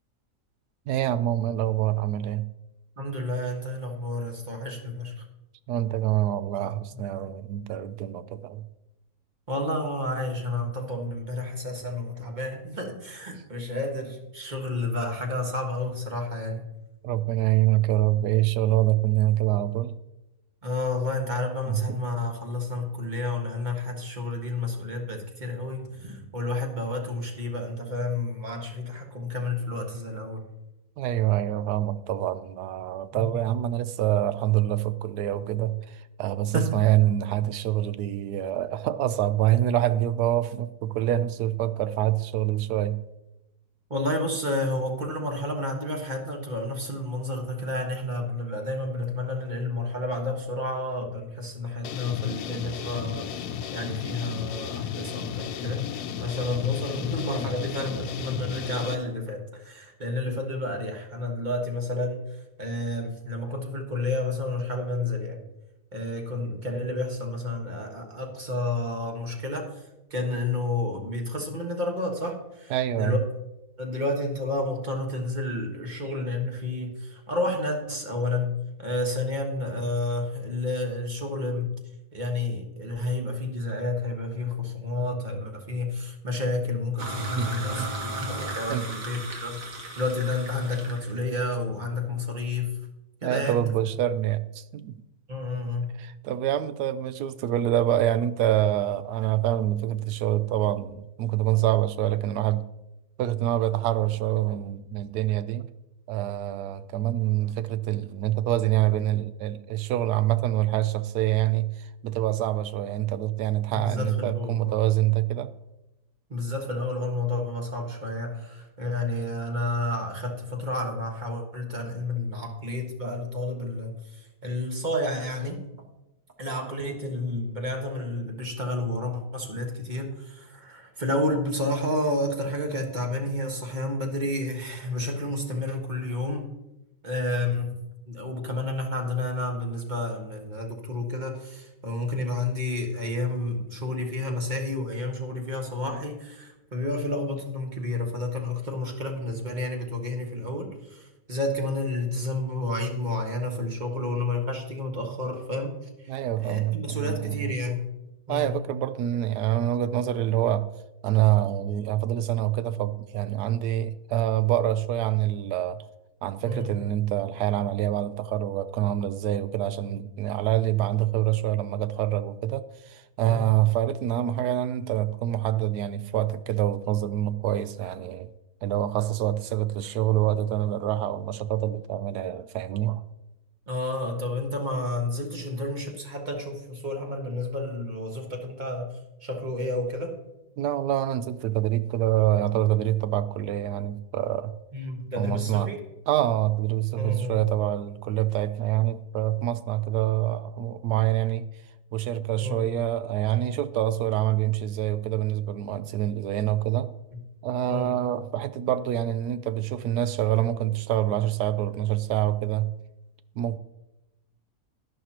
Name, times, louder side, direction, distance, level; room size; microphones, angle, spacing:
voice 1, 0.9-2.5 5.7-8.7 17.0-19.9 21.7-21.9 31.0-43.0 60.3-60.4 72.7-73.2 87.2-87.9 88.7-88.9 93.2-95.0 96.0-102.6 103.2-105.7 106.1-115.5 156.1-157.5 158.3-160.7 161.0-165.8 166.2-178.3 178.6-183.0 190.6-194.6 195.2-195.7 196.1-201.4 201.9-206.9 207.4-212.8 213.4-213.6, right 13 dB, 90° right, 1.1 m, -26 dB
voice 2, 3.0-5.2 6.9-7.0 9.5-16.6 20.6-30.4 33.1-33.4 36.5-36.7 43.9-55.8 56.2-62.3 62.6-65.4 65.9-73.2 73.8-81.7 82.1-89.7 90.0-92.8 93.2-93.6 95.3-95.9 113.7-114.8 116.3-125.6 126.4-136.5 137.0-137.7 138.0-156.1 156.4-157.9 158.3-158.6 166.4-166.7 173.2-173.5 183.7-190.1 194.7-195.8 197.0-197.3 202.4-202.6 207.6-208.0, left 2 dB, 30° right, 1.5 m, -30 dB
sound 1, 51.8-59.0, left 9 dB, 80° left, 1.1 m, -34 dB
sound 2, 87.0-91.2, right 1 dB, 60° right, 1.8 m, -35 dB
11.5 x 11.0 x 2.9 m
omnidirectional pair, 1.7 m